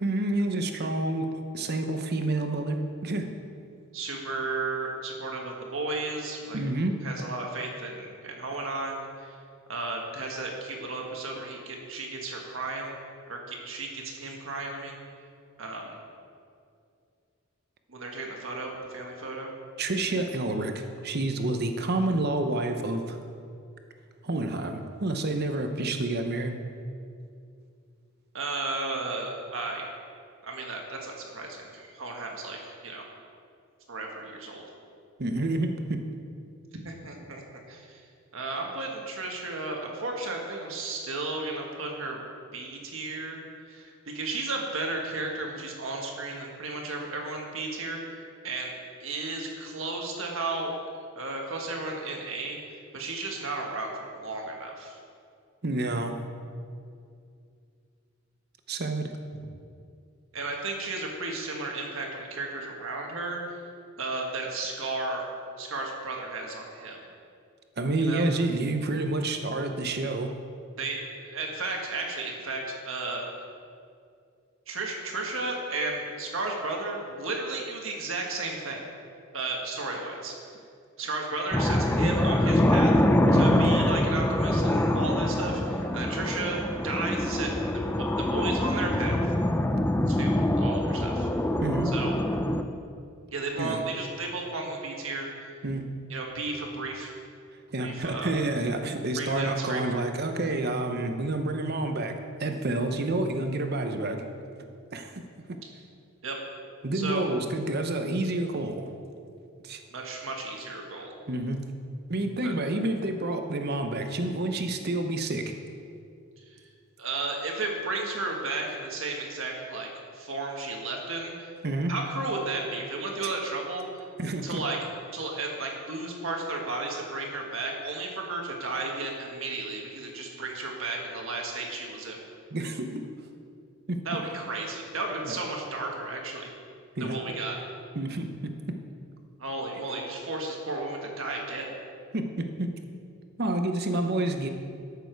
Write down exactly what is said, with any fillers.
Mm, he was a strong, single female mother. Super supportive of the boys, like hmm has a lot of faith in in Hoenn. Uh, has that cute little episode where he get she gets her crying, or get, she gets him crying. I mean, um, when they're taking the photo, the family photo. Tricia Elric. She was the common law wife of Hohenheim. Unless they never officially got married. Uh, I, I mean that that's not surprising. Hohenheim's like, you know, forever years old. Uh, I'm putting Trisha. Unfortunately, I think I'm still gonna put her B tier because she's a better character when she's on screen than pretty much ev- everyone in the B tier, and is close to how uh, close to everyone in A, but she's just not around for long enough. No, sad. And I think she has a pretty similar impact on the characters around her uh, that Scar Scar's brother has on him. I You mean, yeah, know, she, he pretty much started the show. they in fact, actually, in fact, uh, Trish, Trisha and Scar's brother literally do the exact same thing, uh, story-wise. Scar's brother sets him on his path to be like an alchemist and all that stuff. And then Trisha dies and set the, the boys on their path to all their stuff. So Mhm. yeah, they belong. They just they both belong in B tier. Mhm. You know, B for brief, Yeah, brief, uh, yeah, yeah. They brief start off going demonstration. like, okay, um, we're gonna bring her mom back. That fails. You know what? You're gonna get her bodies back. Yep. Good So goals. Good. That's an easier goal. much much easier goal. hmm I mean, think But about it. Even if they brought their mom back, she wouldn't she still be sick? uh, if it brings her back in the same exact like form she left in, how hmm cruel would that be? If they went through all that trouble to like to and like lose parts of their bodies to bring her back, only for her to die again immediately because it just brings her back in the last state she was in. That would be crazy. That would have been so much darker actually than what we got. Holy moly, just force this poor woman to die again. Oh, I get to see my boys get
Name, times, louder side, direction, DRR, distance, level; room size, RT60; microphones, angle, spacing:
voice 1, 0.0-1.3 1.5-3.3 6.5-7.0 19.8-23.2 24.2-26.6 35.2-36.0 55.6-56.2 58.7-59.1 67.8-70.3 83.3-83.6 91.6-91.9 93.6-93.8 95.6-95.9 97.7-102.1 102.4-104.2 104.9-105.2 106.8-108.9 109.6-109.8 111.3-111.6 112.1-115.5 121.6-121.9 124.2-124.6 132.5-133.1 133.9-134.0 135.3-135.4 137.0-137.2 137.9-138.5 139.7-139.8 142.1-142.7 143.4-144.5, right 2 dB, 50° right, 6 dB, 0.8 m, -29 dB
voice 2, 3.9-6.6 7.0-9.3 9.7-12.9 13.3-15.0 15.6-16.0 17.9-19.5 28.3-29.9 30.4-33.0 33.9-34.6 36.8-37.4 37.7-38.0 38.3-42.2 42.5-43.4 43.7-48.7 49.0-50.7 51.1-52.6 52.9-55.0 60.3-63.6 64.0-65.3 65.6-67.0 68.0-68.2 70.8-73.3 74.7-78.8 79.3-80.3 81.0-82.9 83.3-89.3 90.1-91.3 91.9-92.1 93.3-95.5 96.1-97.1 97.8-98.3 99.2-99.8 106.2-106.4 106.9-107.2 109.9-111.1 112.4-112.5 116.4-116.6 117.0-121.5 121.9-124.1 124.4-124.8 125.1-132.2 134.0-136.5 137.0-137.6 139.4-141.7, right 3 dB, 70° right, 1 dB, 1.6 m, -34 dB
sound 1, 81.5-92.6, left 1 dB, 10° left, 0.4 m, -25 dB
13.0 x 6.9 x 4.6 m, 2.4 s
head